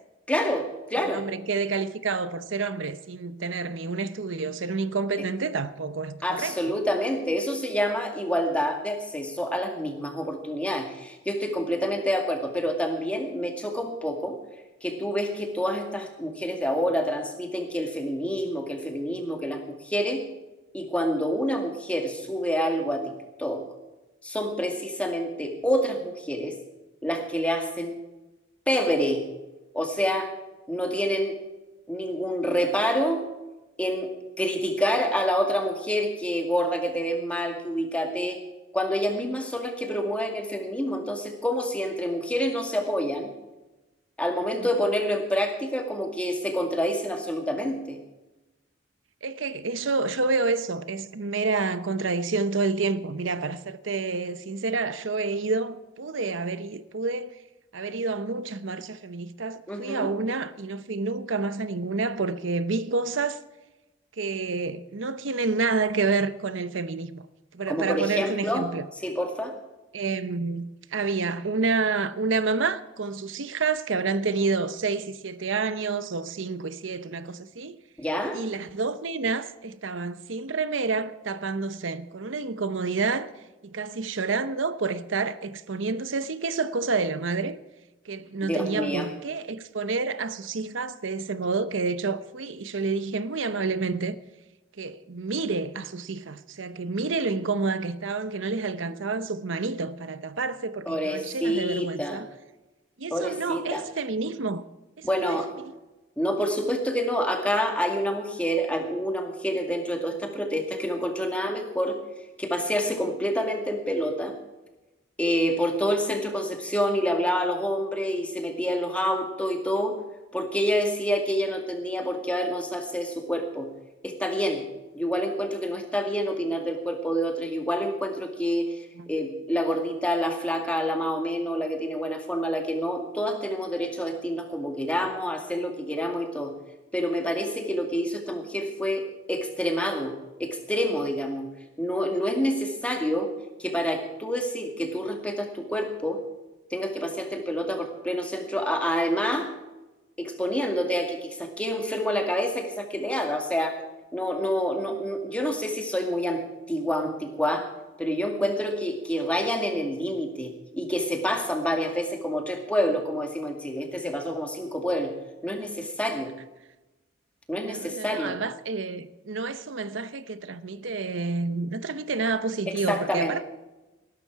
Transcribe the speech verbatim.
Claro, claro. Un hombre quede calificado por ser hombre sin tener ni un estudio, ser un incompetente, tampoco es correcto. Absolutamente. Eso se llama igualdad de acceso a las mismas oportunidades. Yo estoy completamente de acuerdo, pero también me choca un poco que tú ves que todas estas mujeres de ahora transmiten que el feminismo, que el feminismo, que las mujeres, y cuando una mujer sube algo a TikTok, son precisamente otras mujeres las que le hacen pebre, o sea, no tienen ningún reparo en criticar a la otra mujer que gorda, que te ves mal, que ubícate, cuando ellas mismas son las que promueven el feminismo. Entonces, como si entre mujeres no se apoyan, al momento de ponerlo en práctica, como que se contradicen absolutamente. Es que yo, yo veo eso, es mera contradicción todo el tiempo. Mira, para serte sincera, yo he ido, pude haber, pude haber ido a muchas marchas feministas, fui uh-huh. a una y no fui nunca más a ninguna porque vi cosas que no tienen nada que ver con el feminismo. Para, para poner un ejemplo. Sí, porfa. Eh, había una, una mamá con sus hijas que habrán tenido seis y siete años o cinco y siete, una cosa así. ¿Ya? Y las dos nenas estaban sin remera, tapándose, con una incomodidad y casi llorando por estar exponiéndose así, que eso es cosa de la madre, que no Dios tenía mío. por qué exponer a sus hijas de ese modo, que de hecho fui y yo le dije muy amablemente que mire a sus hijas, o sea, que mire lo incómoda que estaban, que no les alcanzaban sus manitos para taparse porque estaban llenas de vergüenza. Y eso Pobrecita. no es feminismo. Eso bueno, no, es feminismo. no, por supuesto que no. Acá hay una mujer, una mujer dentro de todas estas protestas que no encontró nada mejor que pasearse completamente en pelota eh, por todo el centro de Concepción y le hablaba a los hombres y se metía en los autos y todo, porque ella decía que ella no tenía por qué avergonzarse de su cuerpo. Está bien, yo igual encuentro que no está bien opinar del cuerpo de otras, yo igual encuentro que eh, la gordita, la flaca, la más o menos, la que tiene buena forma, la que no, todas tenemos derecho a vestirnos como queramos, a hacer lo que queramos y todo, pero me parece que lo que hizo esta mujer fue extremado, extremo, digamos. No, no es necesario que para tú decir que tú respetas tu cuerpo tengas que pasearte en pelota por pleno centro, a, además exponiéndote a que quizás quede enfermo a la cabeza, quizás que te haga, o sea, no, no, no, yo no sé si soy muy antigua, antigua, pero yo encuentro que, que rayan en el límite y que se pasan varias veces como tres pueblos, como decimos en Chile. Este se pasó como cinco pueblos. No es necesario. No es necesario. No, además, eh, no es un mensaje que transmite, no transmite nada positivo. Exactamente. Porque aparte,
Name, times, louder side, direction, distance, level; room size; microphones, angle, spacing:
voice 1, 0.3-1.2 6.2-14.4 14.8-20.2 20.7-23.0 23.4-23.6 24.2-26.6 27.0-28.0 28.7-29.2 29.7-30.3 30.7-31.4 31.9-33.2 33.8-38.4 38.7-43.3 44.2-48.0 59.7-60.1 67.7-68.7 69.0-69.5 78.0-78.4 88.4-89.1 100.9-102.2 103.1-103.8 105.0-105.5 106.2-112.0 112.4-114.3 115.2-120.0 120.3-123.7 124.0-124.6 124.9-136.5 136.9-140.1 140.4-141.5 141.8-143.3 143.6-146.2 146.7-149.5 150.2-153.8 154.1-156.4 156.7-157.7 158.0-165.1 165.4-166.3 167.5-168.4 172.7-173.3, equal, 5° left, 2.2 m, -27 dB
voice 2, 0.9-6.6 44.6-44.7 49.2-57.4 57.7-63.4 64.2-67.2 67.5-68.8 69.9-77.8 78.3-83.3 83.6-87.6 88.1-94.2 94.8-102.3 103.0-104.7 105.0-105.7 129.0-129.1 154.9-155.0 167.6-173.4, right 4 dB, 85° right, 0.8 m, -29 dB
19.0 x 12.0 x 4.7 m
head